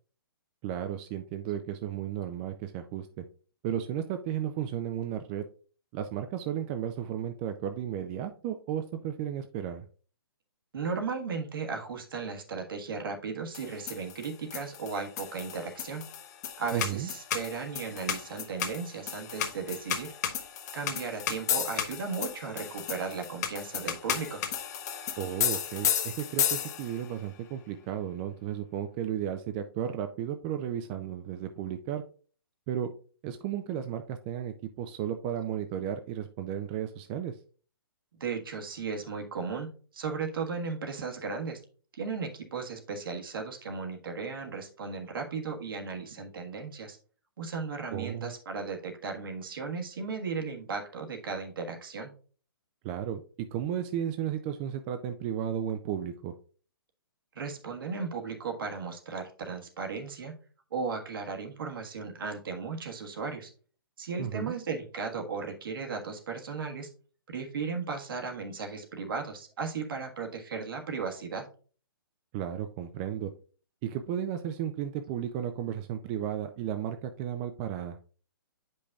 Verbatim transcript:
Claro, sí entiendo de que eso es muy normal que se ajuste, pero si una estrategia no funciona en una red, ¿las marcas suelen cambiar su forma de interactuar de inmediato o estos prefieren esperar? Normalmente ajustan la estrategia rápido si reciben críticas o hay poca interacción. A veces Ujú. esperan y analizan tendencias antes de decidir. Cambiar a tiempo ayuda mucho a recuperar la confianza del público. Oh, ok. Es que creo que ese equilibrio es bastante complicado, ¿no? Entonces supongo que lo ideal sería actuar rápido, pero revisando antes de publicar. Pero es común que las marcas tengan equipos solo para monitorear y responder en redes sociales. De hecho, sí es muy común, sobre todo en empresas grandes. Tienen equipos especializados que monitorean, responden rápido y analizan tendencias, usando Oh, herramientas para detectar menciones y medir el impacto de cada interacción. claro. ¿Y cómo deciden si una situación se trata en privado o en público? Responden en público para mostrar transparencia o aclarar información ante muchos usuarios. Si el tema Ujú. es delicado o requiere datos personales, prefieren pasar a mensajes privados, así para proteger la privacidad. Claro, comprendo. ¿Y qué pueden hacer si un cliente publica una conversación privada y la marca queda mal parada?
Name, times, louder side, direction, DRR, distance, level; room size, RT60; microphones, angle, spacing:
voice 1, 0.6-3.2 3.6-5.4 5.9-9.9 16.7-17.1 25.2-32.0 32.7-32.9 33.2-37.4 47.9-48.3 52.8-56.3 64.2-64.6 72.3-73.3 73.8-78.0, right 10 dB, 30° right, 7 dB, 0.4 m, -34 dB
voice 2, 10.7-16.0 16.6-20.1 20.7-24.4 38.2-41.6 41.9-47.0 47.4-52.1 57.3-60.3 60.7-63.5 64.0-66.9 67.3-71.4, right 5 dB, 65° right, 2 dB, 1.5 m, -36 dB
sound 1, 13.5-27.1, left 9 dB, 45° left, 0.9 m, -33 dB
8.4 x 5.3 x 2.3 m, 0.40 s
hypercardioid pair, 135°, 12 cm